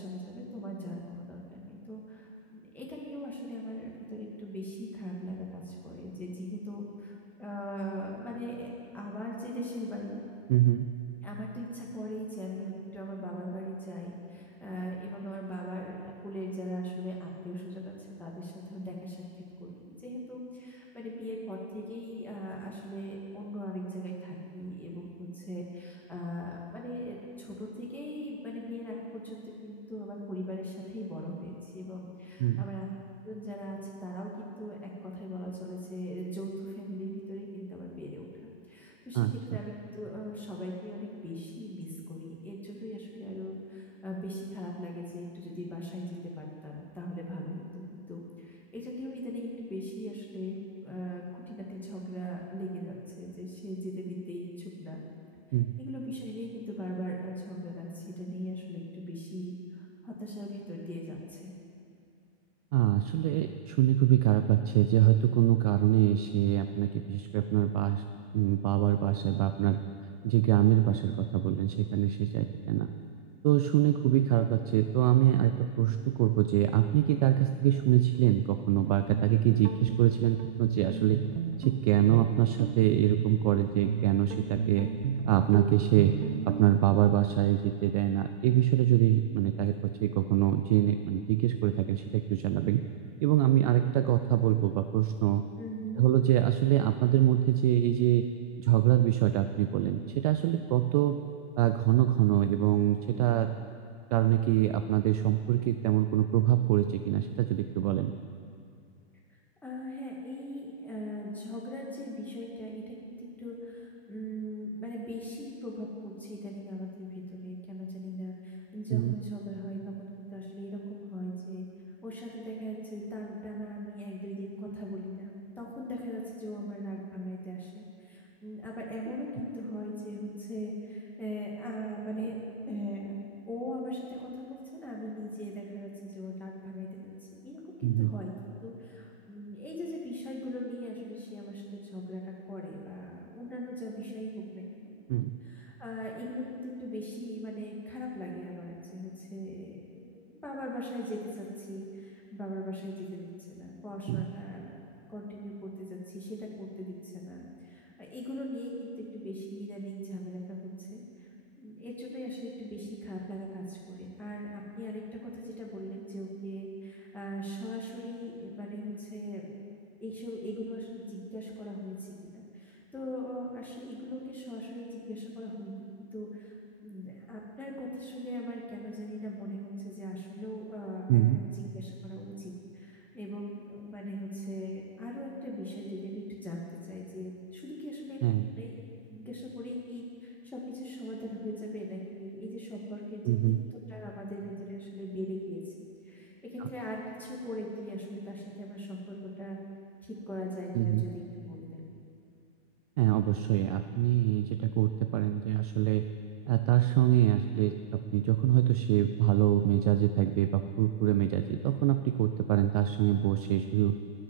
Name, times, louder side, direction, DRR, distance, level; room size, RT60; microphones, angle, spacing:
voice 1, 0.0-7.1 7.4-10.2 11.2-32.9 33.2-46.1 46.4-54.5 54.8-55.0 55.8-61.5 95.6-96.1 109.6-121.7 122.0-132.4 132.7-133.1 133.5-137.1 137.4-142.2 142.5-144.9 145.4-154.8 155.1-161.3 161.6-169.5 170.0-172.1 172.3-188.2 188.5-188.7 189.1-193.6 193.9-195.7 196.1-199.6 200.0-201.8, equal, 5° left, -3 dB, 2.0 m, -40 dB
voice 2, 10.5-10.9 32.4-32.6 39.2-39.3 55.5-55.8 62.7-68.0 68.3-69.8 70.2-72.9 73.4-81.2 81.6-84.9 85.3-86.2 86.4-92.8 93.2-95.4 96.0-98.3 98.6-101.2 101.6-103.5 104.1-108.1 118.9-119.1 137.8-138.1 145.1-145.3 154.1-154.3 181.1-181.4 188.2-188.5 193.2-193.6 200.7-201.0 203.0-206.0 206.5-214.0, right 13 dB, 35° right, 10 dB, 0.4 m, -25 dB
Guitar, 78.8-86.8, right 8 dB, 75° right, 0.8 m, -34 dB
12.5 x 6.3 x 9.3 m, 2.4 s
hypercardioid pair, 135°, 33 cm